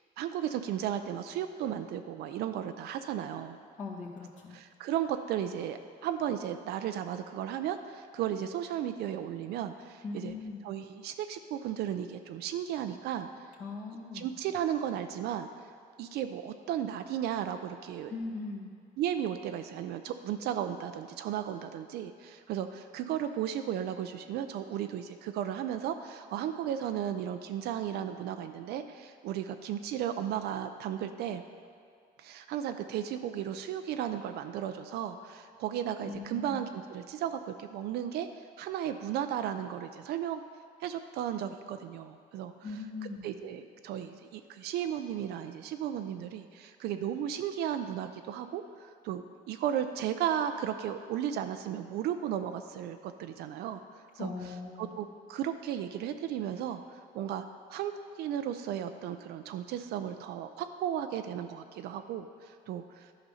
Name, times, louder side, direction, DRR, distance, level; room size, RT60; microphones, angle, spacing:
voice 1, 0.2-3.6 4.5-10.3 10.6-13.3 14.1-15.5 16.0-18.1 19.0-31.4 32.2-38.3 38.6-40.4 40.8-42.5 43.2-53.8 54.2-54.3 54.8-57.4 57.7-57.9 58.2-63.1, right 10 dB, 75° right, 8 dB, 0.4 m, -35 dB
voice 2, 3.8-4.6 10.0-10.6 13.6-14.3 18.1-18.7 36.1-36.6 42.6-43.3 54.2-54.9, left 4 dB, 50° left, -4 dB, 1.9 m, -40 dB
11.0 x 5.1 x 5.6 m, 2.2 s
cardioid pair, 110°, 17 cm